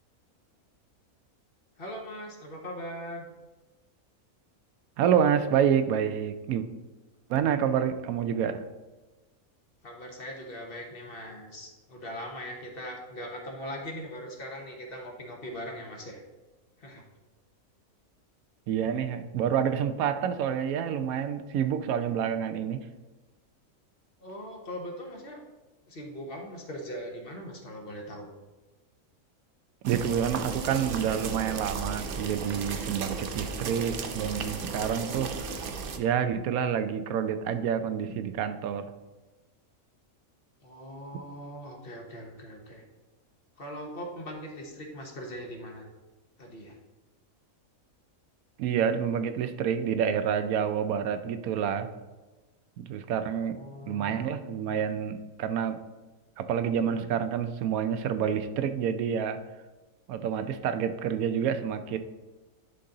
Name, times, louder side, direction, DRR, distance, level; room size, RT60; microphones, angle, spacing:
voice 1, 1.8-3.3 9.8-16.2 16.8-17.0 24.2-25.4 25.9-28.3 40.6-42.8 43.6-45.9 46.4-46.8 53.3-54.2, equal, 45° left, 1 dB, 1.2 m, -40 dB
voice 2, 5.0-6.7 7.3-8.6 18.7-22.8 29.8-35.4 36.0-38.9 48.6-51.9 52.8-53.6 53.9-55.8 56.4-59.4 60.1-62.0, right 8 dB, 85° right, 10 dB, 1.1 m, -28 dB
sound 1, 29.8-36.0, right 5 dB, 55° right, 0.6 m, -35 dB
10.5 x 4.1 x 3.8 m, 1.2 s
omnidirectional pair, 1.5 m